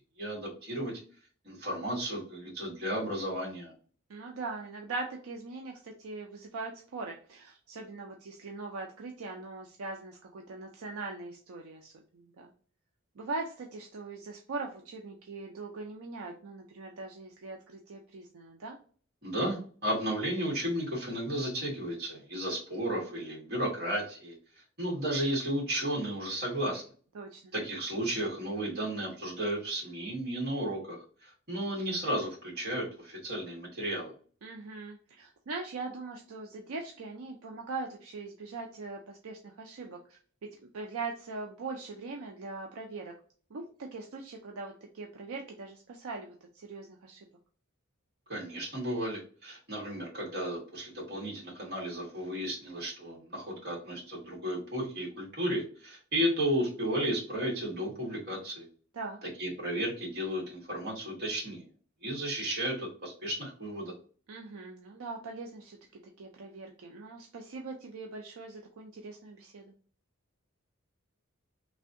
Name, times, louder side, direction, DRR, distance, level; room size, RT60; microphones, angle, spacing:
voice 1, 0.2-1.0 1.4-3.7 19.2-24.4 24.8-26.8 27.5-34.1 48.3-58.7 59.2-61.6 62.0-63.9, right 1 dB, 50° right, -3 dB, 1.5 m, -33 dB
voice 2, 4.1-12.5 13.2-18.8 27.1-27.5 34.4-43.1 43.5-47.3 58.9-59.2 64.3-69.7, right 3 dB, 80° right, 1 dB, 0.5 m, -41 dB
3.2 x 2.6 x 2.5 m, 0.43 s
head